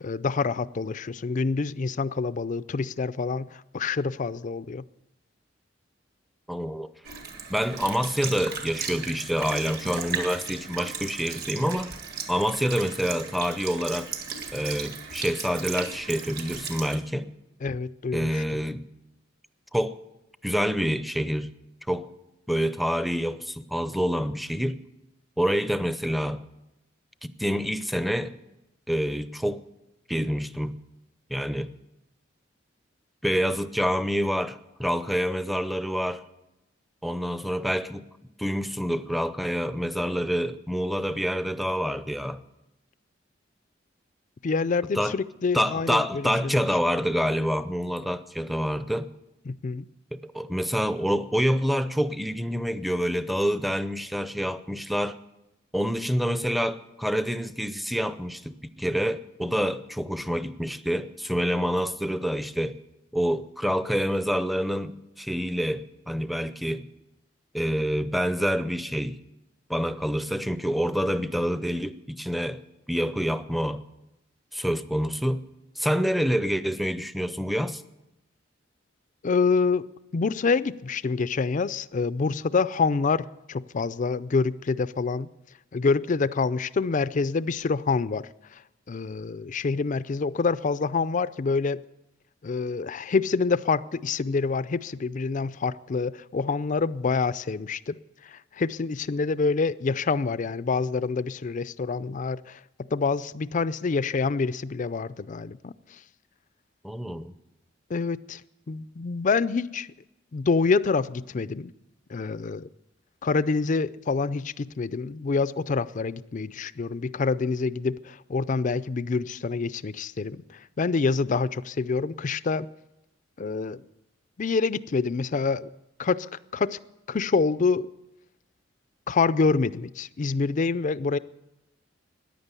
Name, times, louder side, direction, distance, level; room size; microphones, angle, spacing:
voice 1, 0.0-4.8 17.6-18.4 44.4-46.6 49.5-49.9 79.2-79.9 80.1-85.3 85.7-88.6 88.9-91.8 92.4-98.0 98.2-106.0 107.9-108.4 108.7-109.9 110.3-111.7 112.1-112.7 113.2-122.7 123.4-123.8 124.4-125.7 126.0-126.8 127.1-127.9 129.1-131.2, left 4 dB, 45° left, 0.4 m, -27 dB
voice 2, 6.5-6.9 7.5-11.9 12.3-14.1 14.5-17.3 18.1-18.8 19.7-20.0 20.4-21.5 21.9-22.1 22.5-24.8 25.4-26.4 27.2-28.3 28.9-29.6 30.1-30.8 31.3-31.7 33.2-36.2 37.0-38.1 38.4-42.4 44.9-45.1 45.5-49.1 50.1-55.2 55.7-62.8 63.1-66.9 67.5-69.2 69.7-72.6 72.9-73.8 74.5-75.4 75.8-77.8 106.8-107.3, equal, ahead, 0.6 m, -27 dB
Sink (filling or washing) / Liquid, 7.0-17.0, right 6 dB, 55° right, 2.0 m, -36 dB
14.5 x 10.0 x 8.2 m
head